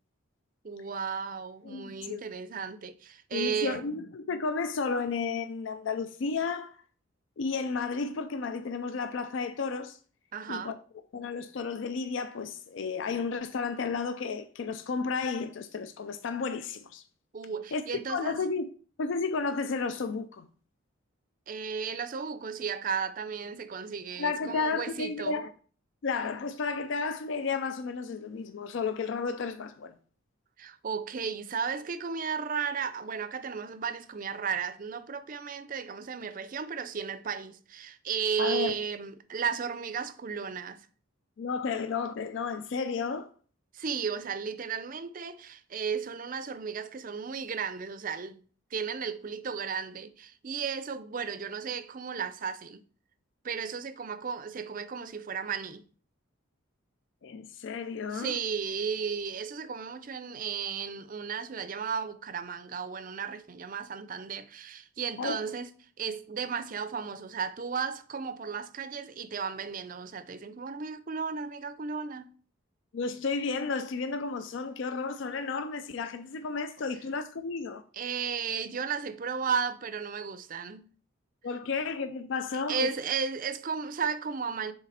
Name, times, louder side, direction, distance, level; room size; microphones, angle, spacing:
voice 1, 0.6-3.9 10.3-10.7 17.3-18.4 21.5-25.4 30.6-40.9 43.7-48.4 48.7-52.8 53.4-55.8 58.1-65.7 66.0-72.3 77.9-80.9 82.7-84.7, right 6 dB, 40° right, 0.4 m, -34 dB
voice 2, 1.6-2.2 3.3-6.8 7.4-10.0 10.5-10.7 11.1-17.0 17.7-17.8 18.1-18.7 19.0-20.5 24.2-25.5 26.0-29.9 38.4-38.7 41.4-43.3 57.2-58.3 65.2-65.4 72.9-77.8 81.4-82.9, left 4 dB, 60° left, 0.4 m, -32 dB
6.6 x 3.9 x 4.1 m
head